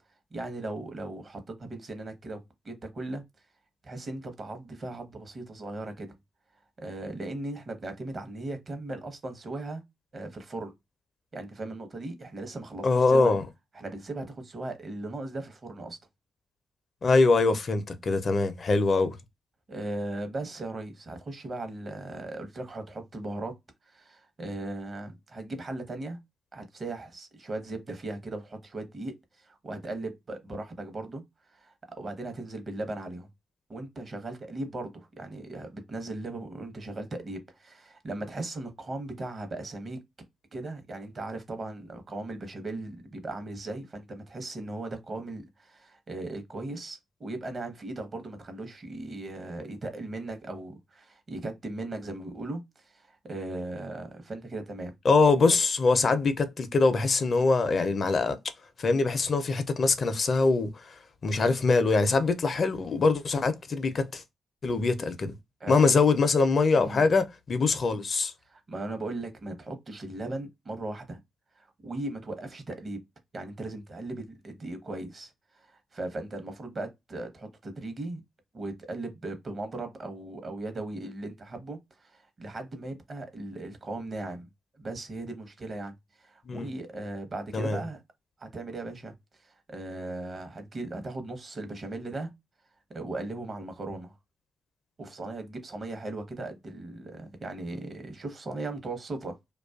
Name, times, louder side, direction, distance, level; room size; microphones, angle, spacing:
voice 1, 0.3-2.4 2.6-3.2 3.8-6.2 6.8-9.8 10.1-10.7 11.3-13.3 13.7-16.0 19.7-23.5 23.9-26.2 26.5-31.2 31.5-33.3 33.7-40.0 40.5-54.9 65.6-65.9 66.7-67.0 68.4-71.2 71.6-73.0 73.3-78.2 78.5-84.5 84.8-88.0 88.4-89.1 89.4-92.3 92.9-94.2 95.0-99.5, right 2 dB, 45° right, 0.8 m, -38 dB
voice 2, 12.8-13.4 17.0-19.2 55.0-58.4 58.8-60.7 61.2-64.2 64.6-65.3 65.7-68.3 86.5-86.7 87.5-87.8, left 3 dB, 55° left, 0.5 m, -23 dB
2.3 x 2.3 x 2.3 m
hypercardioid pair, 40°, 0 cm